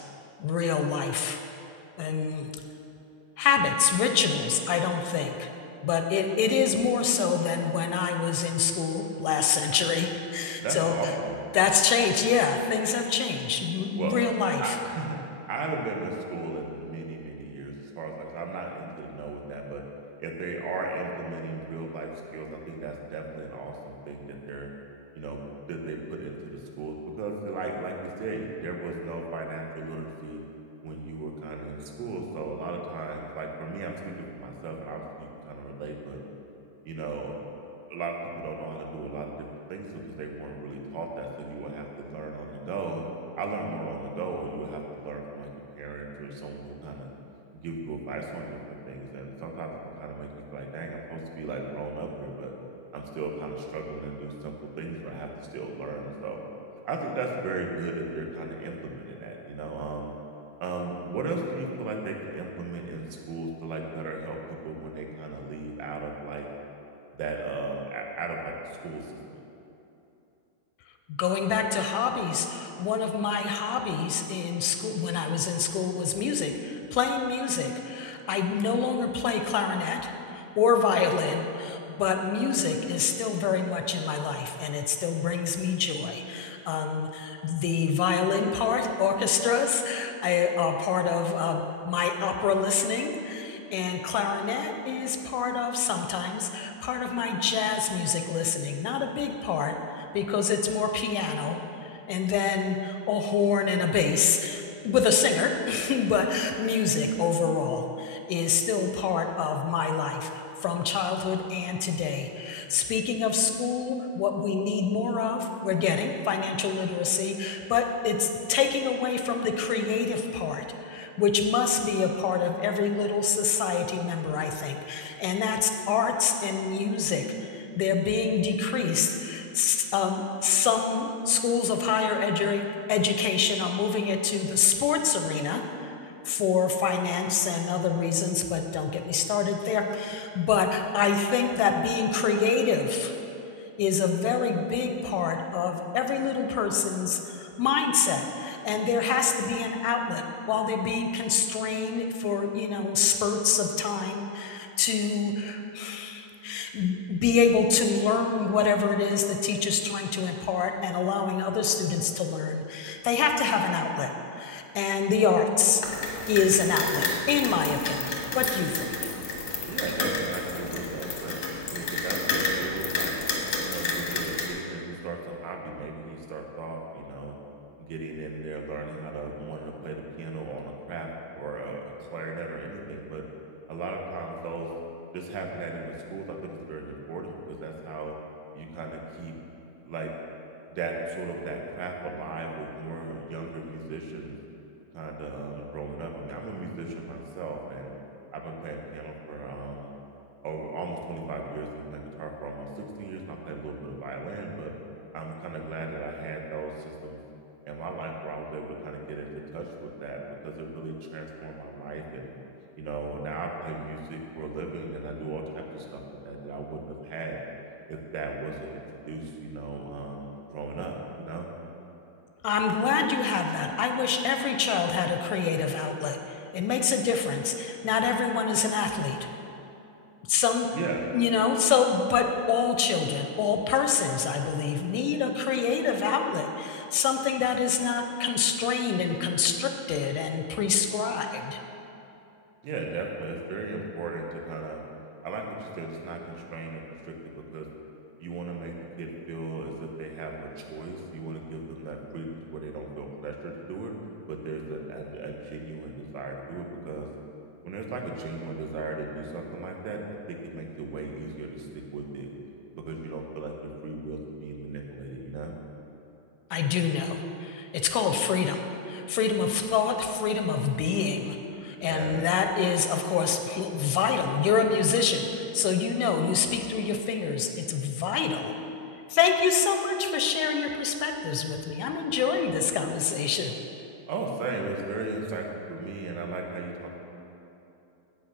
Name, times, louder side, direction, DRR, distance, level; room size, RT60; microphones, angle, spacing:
voice 1, 0.4-1.4 2.0-2.5 3.4-5.5 5.8-11.1 11.5-14.8 71.1-143.2 143.8-165.8 166.3-169.1 222.4-229.3 230.3-230.7 231.1-241.6 266.5-278.5 279.1-283.5, left 7 dB, 85° left, 6 dB, 3.0 m, -26 dB
voice 2, 10.6-11.4 14.0-14.2 14.6-15.2 15.5-19.8 20.2-24.7 25.2-25.4 25.7-30.4 30.8-36.2 36.8-37.4 37.9-43.1 43.4-47.1 47.6-52.5 52.9-56.4 56.9-60.1 60.6-66.5 67.1-69.4 169.7-173.1 173.6-177.4 177.8-181.1 181.4-183.2 183.7-184.7 185.1-188.2 188.5-189.3 189.8-190.1 190.7-194.4 194.9-198.0 198.3-199.9 200.4-204.7 205.1-207.2 207.7-212.3 212.8-217.4 217.9-221.5 230.7-231.1 242.6-244.8 245.2-247.7 248.2-253.9 254.3-257.1 257.7-260.0 260.3-262.3 262.7-263.5 263.8-265.5 271.8-272.2 284.1-286.9, right 3 dB, 80° right, 1 dB, 3.7 m, -36 dB
sound 1, 165.8-174.5, left 3 dB, 65° left, 1.7 m, -30 dB
13.5 x 8.4 x 5.9 m, 2.9 s
omnidirectional pair, 5.7 m